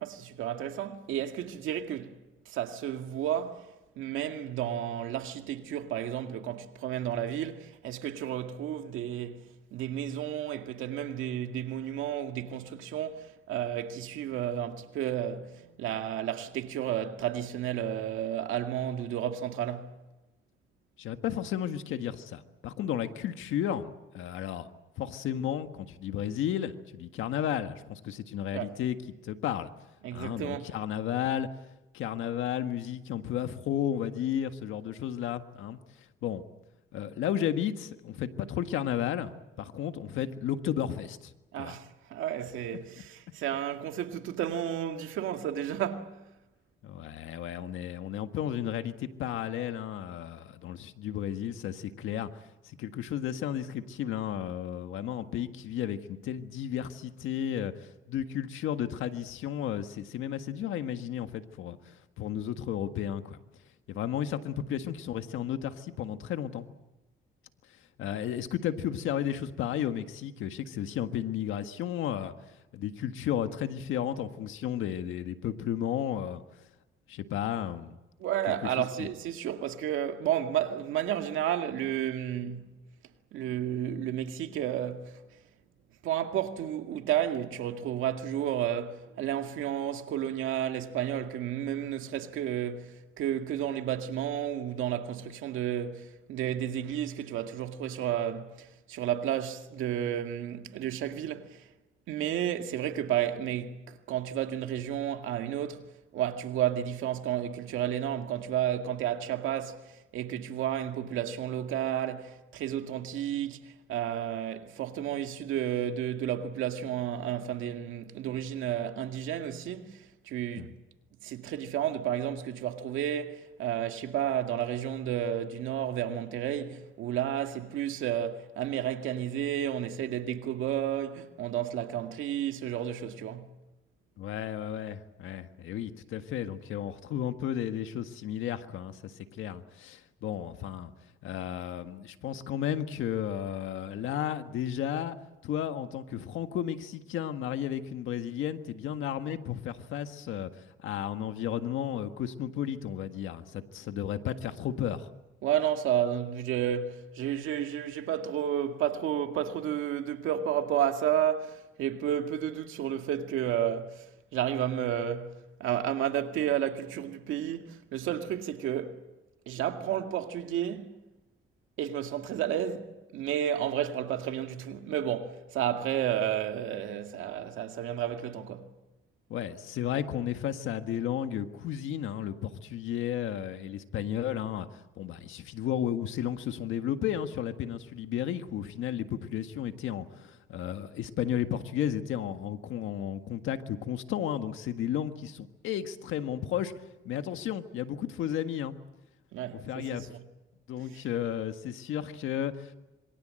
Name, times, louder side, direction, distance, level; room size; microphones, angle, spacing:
voice 1, 0.0-2.1 2.5-3.7 4.0-9.4 9.7-19.9 28.5-28.8 30.0-30.7 41.5-46.3 78.2-82.7 83.3-85.2 86.0-101.7 102.1-105.8 106.1-120.7 121.2-133.5 155.4-164.0 164.3-169.0 169.5-171.0 171.8-178.7 199.3-200.2 200.9-201.0, right 10 dB, 85° right, 2.1 m, -32 dB
voice 2, 21.0-24.7 25.0-29.0 29.2-29.7 30.1-31.5 31.9-35.8 36.2-36.4 36.9-41.3 41.6-41.8 46.8-52.3 52.6-63.4 63.9-66.7 68.0-72.3 72.7-76.4 77.1-77.9 78.5-78.7 79.0-79.1 120.5-120.7 134.2-140.9 141.2-145.2 145.4-155.1 179.3-184.7 185.0-196.7 197.0-198.7 199.5-200.1 200.7-202.7, left 10 dB, 85° left, 1.7 m, -33 dB
26.5 x 24.0 x 7.7 m
cardioid pair, 90°, 20 cm